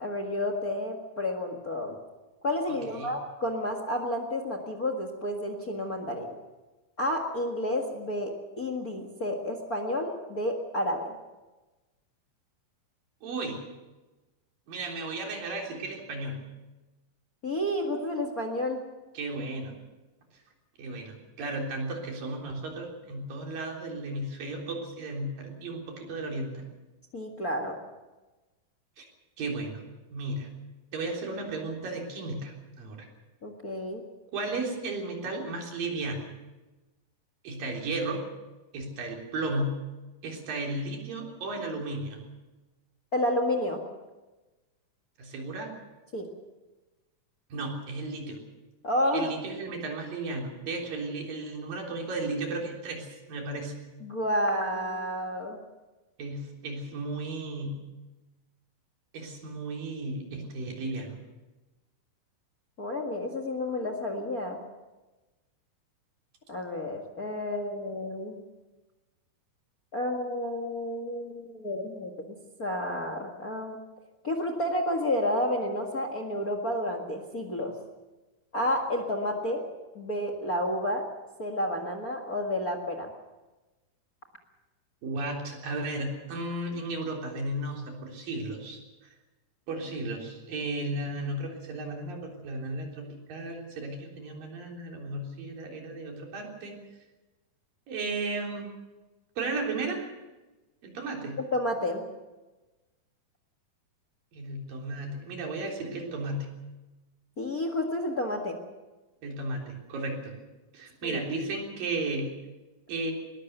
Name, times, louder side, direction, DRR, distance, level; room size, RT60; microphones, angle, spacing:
voice 1, 0.0-2.0 2.4-6.3 7.0-11.1 17.4-18.8 27.1-27.8 33.4-34.0 43.1-43.8 46.1-46.3 48.8-49.3 54.0-55.6 62.8-64.6 66.5-68.4 69.9-72.1 72.6-73.8 74.2-77.7 78.5-79.6 80.0-81.1 81.4-83.1 101.5-102.0 107.4-108.6 111.0-111.2, left 1 dB, 35° left, 5 dB, 1.7 m, -30 dB
voice 2, 2.7-3.1 13.2-13.6 14.7-16.4 19.2-19.7 20.8-26.6 29.0-29.1 29.4-29.8 30.1-30.5 30.9-33.1 34.3-36.3 37.4-38.2 38.7-39.8 40.2-42.2 45.2-45.7 47.5-48.4 49.1-53.8 56.2-57.8 59.1-61.2 85.0-88.8 89.7-96.7 97.9-98.7 99.4-100.1 100.8-101.4 104.3-106.5 109.2-110.4 110.7-112.3 112.9-113.1, right 2 dB, 75° right, 0 dB, 5.4 m, -34 dB
21.5 x 20.5 x 6.8 m, 1.1 s
omnidirectional pair, 4.0 m